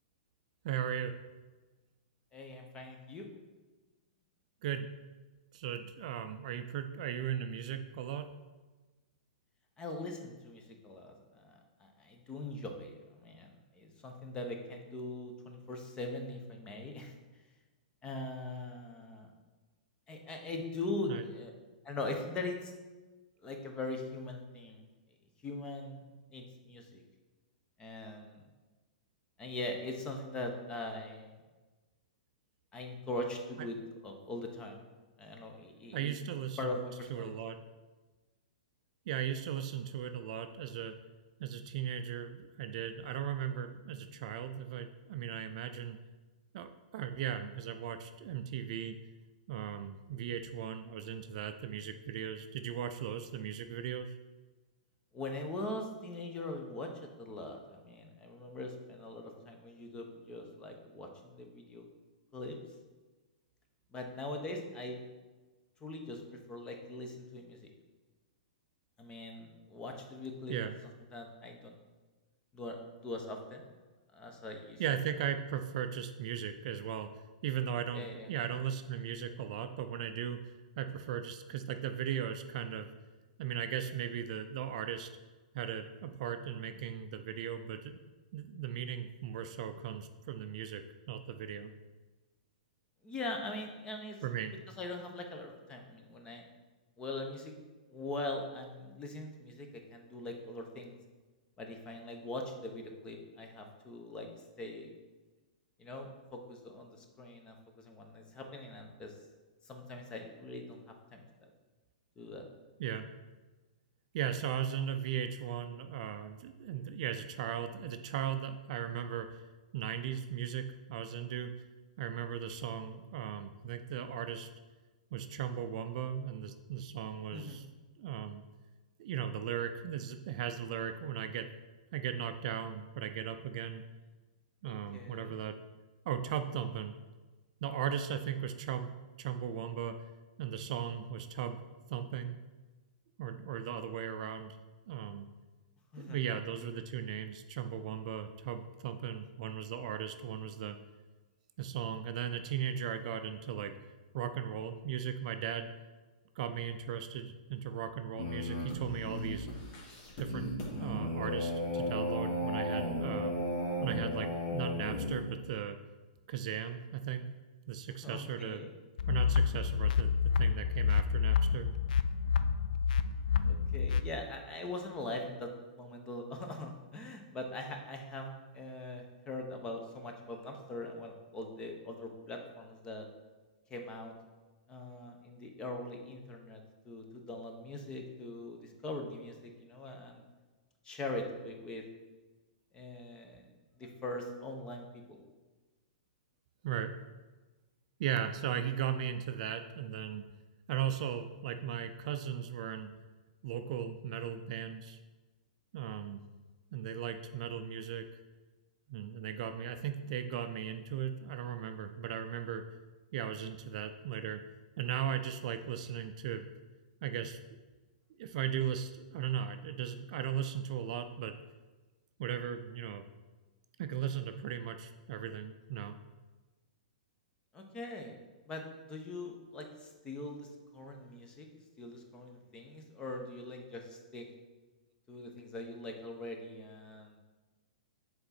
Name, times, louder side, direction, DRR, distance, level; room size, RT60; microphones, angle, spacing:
voice 1, 0.6-1.1 4.6-4.9 5.5-8.3 21.1-21.2 35.9-36.8 37.1-37.6 39.1-40.9 41.4-46.0 46.5-49.0 49.5-54.1 70.5-70.8 74.8-77.1 77.4-82.9 83.4-85.1 85.5-88.0 88.3-91.7 94.2-94.5 112.8-113.0 114.1-119.4 119.7-121.5 122.0-124.5 125.1-127.7 128.0-128.4 129.0-131.5 131.9-133.8 134.6-135.6 136.1-137.0 137.6-138.9 139.2-140.0 140.4-141.6 141.9-142.4 143.2-144.6 144.9-145.3 146.0-150.8 151.6-153.7 154.1-155.7 156.4-159.5 160.2-163.3 163.8-165.8 166.3-167.3 167.7-168.7 169.1-171.7 196.6-196.9 198.0-200.2 200.7-202.9 203.4-205.0 205.7-206.2 206.7-208.2 208.9-212.6 213.1-214.4 214.8-216.4 217.0-217.6 218.1-221.4 222.2-223.0 223.8-226.0, right 9 dB, 55° right, 8 dB, 0.4 m, -37 dB
voice 2, 2.3-3.3 9.8-17.1 18.0-19.3 20.1-21.5 21.8-22.7 23.4-24.8 25.4-26.0 26.3-27.0 27.8-28.4 29.4-31.4 32.7-33.8 34.0-34.8 35.2-36.1 36.6-37.3 55.1-56.9 57.2-61.9 62.3-62.6 63.9-65.0 65.8-67.7 69.0-70.6 71.1-71.8 72.5-73.6 74.1-74.8 77.9-78.3 93.0-94.3 94.8-96.5 97.0-97.5 97.9-101.0 101.6-104.3 104.6-104.9 105.8-109.2 109.6-110.8 111.1-111.5 112.2-112.4 127.3-127.6 134.6-135.3 145.9-146.2 168.0-168.7 173.4-178.3 178.5-183.1 183.7-184.1 184.7-190.2 190.8-191.8 192.7-193.4 193.8-195.2 227.5-228.1 228.5-231.5 231.8-234.3 235.1-237.2, left 2 dB, 20° left, 3 dB, 0.9 m, -42 dB
sound 1, 158.2-165.2, left 1 dB, 40° left, 1.6 m, -35 dB
sound 2, 169.0-174.0, left 7 dB, 70° left, 0.3 m, -29 dB
6.6 x 4.1 x 4.2 m, 1.2 s
hypercardioid pair, 125°, 5 cm